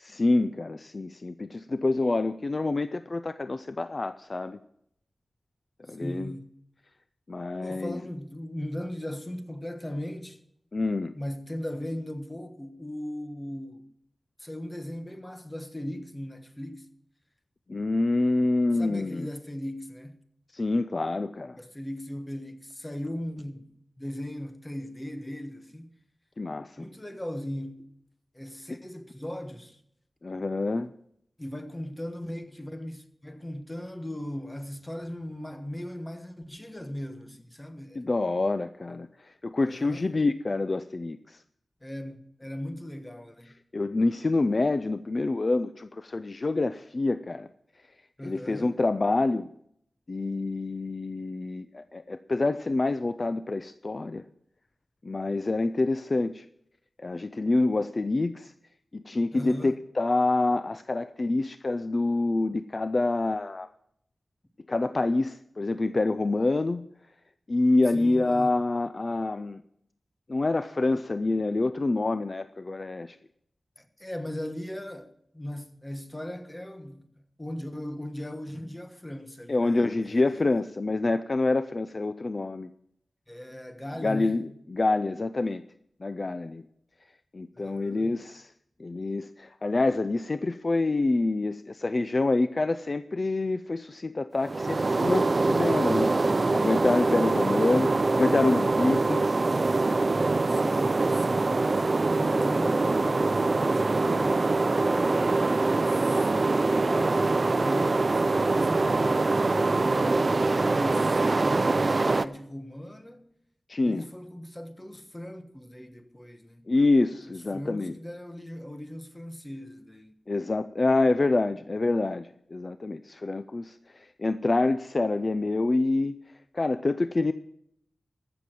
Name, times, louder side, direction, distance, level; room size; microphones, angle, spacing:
voice 1, 0.0-4.6 5.9-6.3 7.3-8.0 10.7-11.1 17.7-19.3 20.5-21.6 26.4-26.8 30.2-30.9 38.0-41.4 43.7-47.5 48.2-49.5 50.1-54.2 55.0-56.4 57.0-58.5 58.9-63.7 64.7-66.8 67.5-69.6 70.3-73.2 79.5-82.7 84.0-85.6 86.0-86.6 87.3-88.5 88.8-99.4 113.7-114.0 116.7-117.9 120.3-126.2 126.5-127.3, left 2 dB, 45° left, 0.4 m, -27 dB
voice 2, 5.9-6.5 7.6-10.4 11.1-13.9 14.4-16.9 18.7-20.2 21.6-23.7 24.0-26.0 26.8-27.9 28.3-29.8 31.4-38.1 39.6-40.1 41.8-43.6 48.2-48.7 59.3-59.8 67.9-68.6 73.8-77.1 77.4-80.6 83.3-84.4 87.5-88.2 100.5-101.5 102.1-104.8 105.7-106.3 106.8-109.2 109.9-113.2 113.8-116.7 117.5-120.1, left 1 dB, 15° left, 1.3 m, -38 dB
sound 1, 94.4-112.3, right 3 dB, 45° right, 0.5 m, -24 dB
14.5 x 7.0 x 7.6 m
wide cardioid pair, 80°, 0 cm